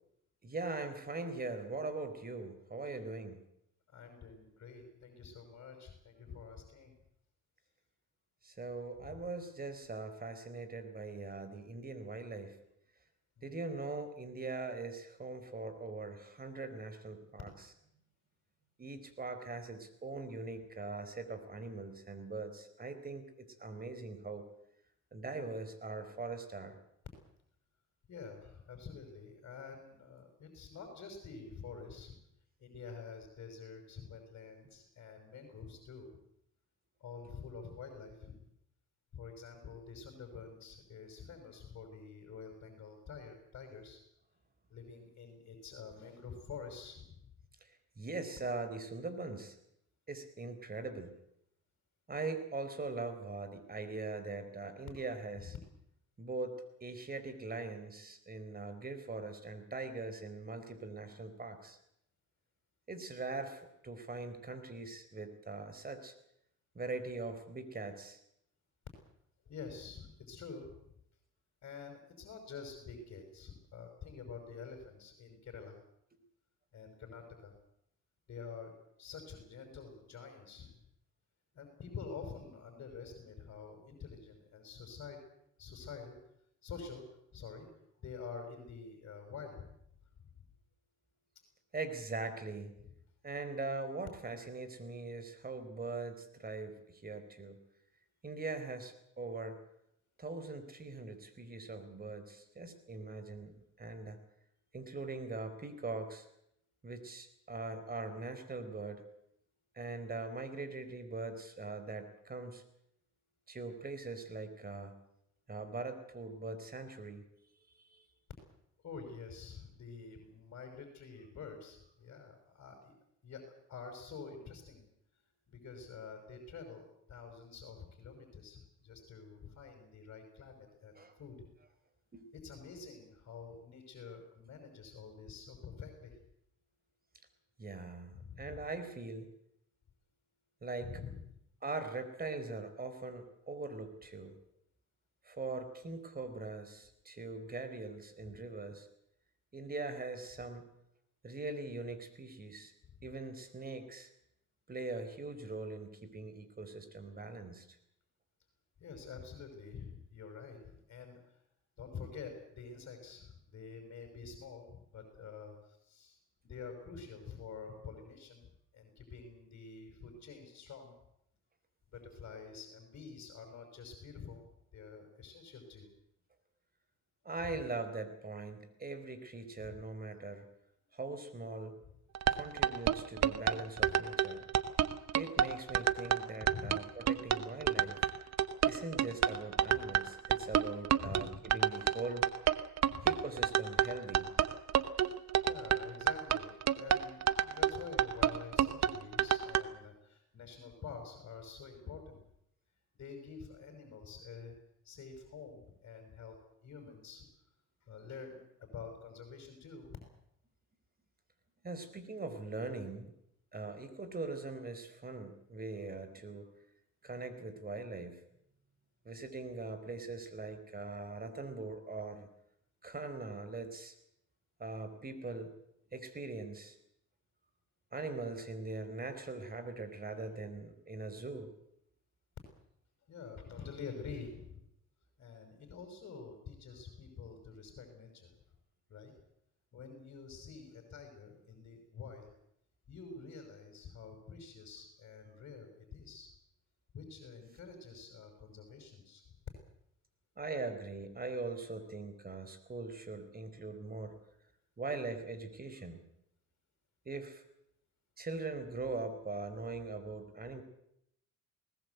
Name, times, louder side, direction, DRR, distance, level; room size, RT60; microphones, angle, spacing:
voice 1, 0.4-3.4 8.4-12.6 13.4-17.7 18.8-24.5 25.1-26.8 47.6-49.6 50.1-51.1 52.1-55.5 56.2-61.8 62.9-66.1 66.7-68.2 91.7-92.8 93.2-97.6 98.2-99.6 100.2-104.2 104.7-106.3 106.8-109.0 109.7-112.6 113.5-114.9 115.5-117.2 117.8-118.1 131.0-131.1 132.1-132.2 137.6-139.3 140.6-140.9 141.6-144.3 145.2-148.9 149.5-150.7 151.2-152.7 153.0-154.1 154.7-157.7 177.2-180.4 180.9-181.8 182.3-184.4 185.1-188.0 188.6-192.3 193.0-194.3 211.6-213.1 213.5-216.5 217.0-218.2 219.0-222.3 222.8-223.9 224.6-225.5 225.9-226.8 227.9-231.5 250.4-254.2 254.8-256.0 257.0-257.4 258.2-260.6, right 3 dB, 30° right, 10 dB, 4.2 m, -41 dB
voice 2, 3.9-6.9 9.0-9.2 13.4-13.6 28.1-32.2 32.6-36.2 37.0-38.4 39.1-44.0 44.7-47.3 55.4-55.6 69.4-70.9 71.6-75.8 76.7-77.5 78.3-80.7 81.5-85.2 85.6-86.2 86.6-87.0 87.3-87.7 88.0-89.6 90.4-90.5 118.8-122.9 123.2-123.4 123.7-124.8 125.5-131.4 132.3-136.2 138.1-138.6 140.8-141.2 152.8-153.0 158.8-161.4 161.8-166.2 166.4-170.9 171.9-174.4 174.7-175.9 179.7-179.8 183.8-183.9 186.4-186.8 191.0-191.4 192.9-193.1 195.4-202.2 203.0-204.6 204.8-206.3 206.6-207.2 207.8-210.0 233.1-234.6 235.2-238.3 238.9-239.1 239.7-242.3 242.9-246.3 246.9-249.4, left 6 dB, 55° left, 3 dB, 5.3 m, -48 dB
sound 1, 182.1-199.6, right 10 dB, 60° right, 1.1 m, -29 dB
21.0 x 19.0 x 8.0 m, 0.75 s
cardioid pair, 90°, 30 cm